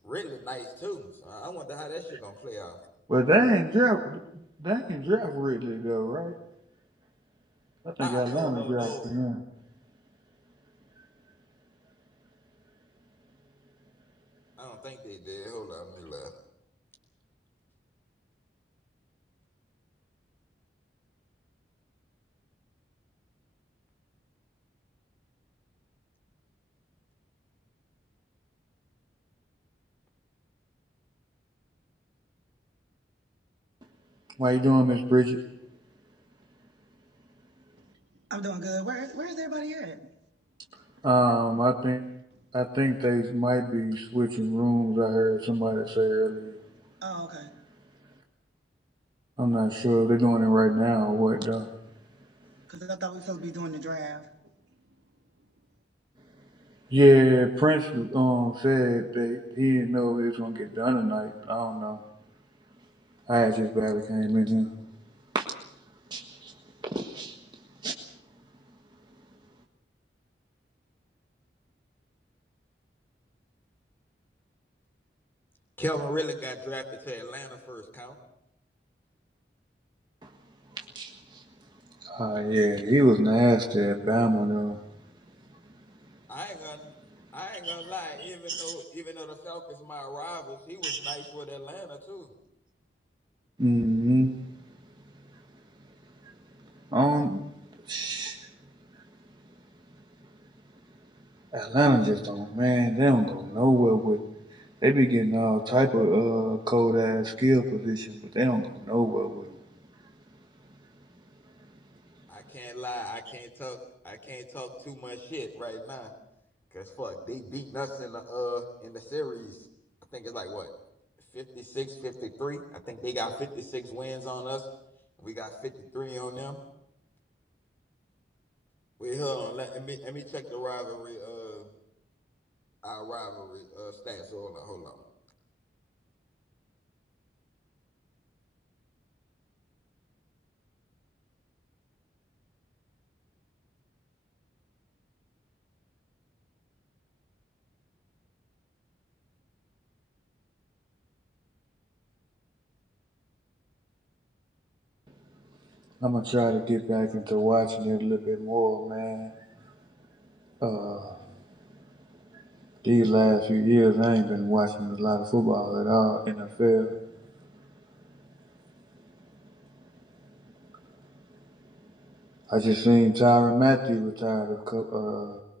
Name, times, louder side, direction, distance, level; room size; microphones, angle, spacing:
voice 1, 0.0-2.8 8.0-9.1 14.6-16.3 75.8-78.2 86.3-86.9 87.3-92.3 112.3-113.8 114.0-116.1 116.7-119.7 120.1-120.7 121.3-124.7 125.2-126.6 129.0-131.7 132.8-135.0, equal, 10° left, 3.2 m, -37 dB
voice 2, 3.1-6.3 7.8-9.4 34.4-35.4 41.0-42.0 42.5-46.6 49.4-51.7 56.9-62.0 63.3-64.7 65.3-65.4 66.1-66.5 66.9-67.4 67.8-67.9 80.8-81.4 82.0-84.8 87.6-87.7 88.5-88.7 90.8-91.2 93.6-94.3 96.9-97.4 97.9-98.5 101.5-104.2 104.5-109.6 156.0-159.3 160.6-161.2 162.3-162.4 162.8-166.9 172.5-175.4, right 1 dB, 25° right, 1.6 m, -24 dB
voice 3, 38.3-40.0 47.0-47.5 52.7-54.3, right 2 dB, 85° right, 1.8 m, -34 dB
23.0 x 22.5 x 6.6 m
head